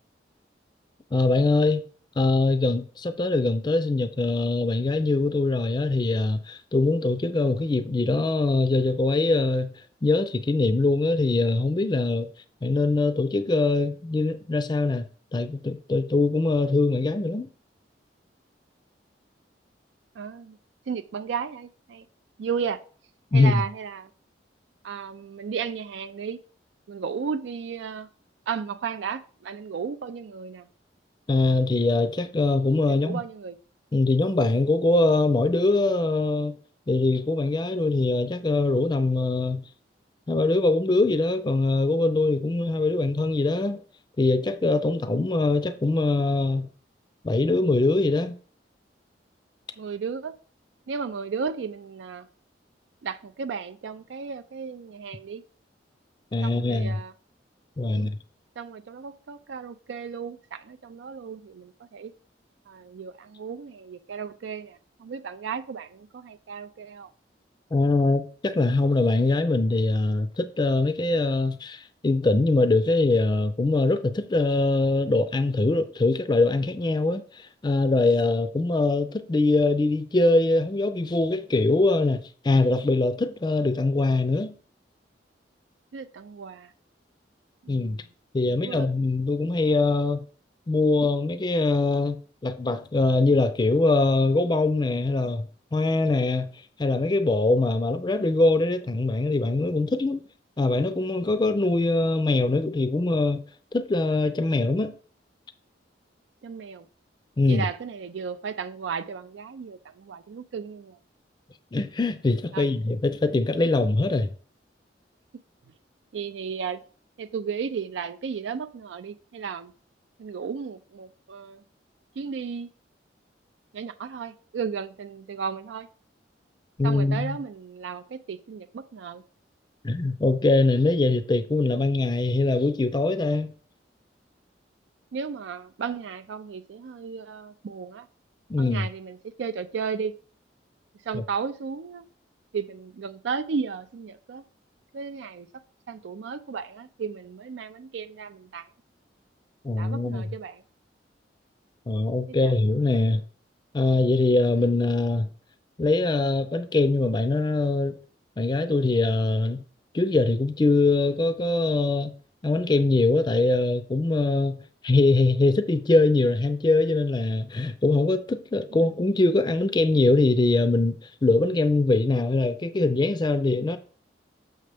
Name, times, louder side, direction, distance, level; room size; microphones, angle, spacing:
voice 1, 1.1-1.8 2.2-9.7 10.0-12.3 12.6-15.0 15.3-17.5 23.3-23.5 31.3-33.2 33.9-36.6 36.9-39.6 40.3-43.8 44.2-46.7 47.2-48.4 56.3-57.0 57.8-58.2 67.7-84.5 87.7-88.0 88.3-90.2 90.7-92.2 92.4-96.5 96.8-100.2 100.6-103.4 103.7-104.9 107.4-107.6 111.7-114.3 126.8-127.4 129.8-133.5 138.5-138.9 141.1-141.2 149.6-150.2 151.9-153.2 153.7-155.3 155.8-158.0 158.4-159.6 159.9-162.1 162.4-173.8, left 2 dB, 25° left, 0.4 m, -23 dB
voice 2, 20.1-20.6 20.9-22.1 22.4-22.8 23.3-24.1 24.8-26.4 26.9-28.1 28.5-30.7 32.9-33.6 49.8-50.3 50.9-52.3 53.0-55.4 56.4-57.1 57.9-58.1 58.6-62.1 62.7-67.1 85.9-86.7 87.6-88.1 88.5-88.9 106.4-106.9 107.5-111.0 112.5-112.7 113.3-113.4 116.1-116.8 117.2-119.7 120.2-121.6 122.2-122.7 123.7-125.9 126.8-129.2 131.6-131.8 135.1-138.1 138.6-140.1 141.0-142.0 142.5-144.4 144.9-145.5 145.9-148.7 149.8-150.6 152.3-152.5 154.5-154.6 168.7-168.9, right 6 dB, 90° right, 0.4 m, -34 dB
6.5 x 6.4 x 3.4 m
head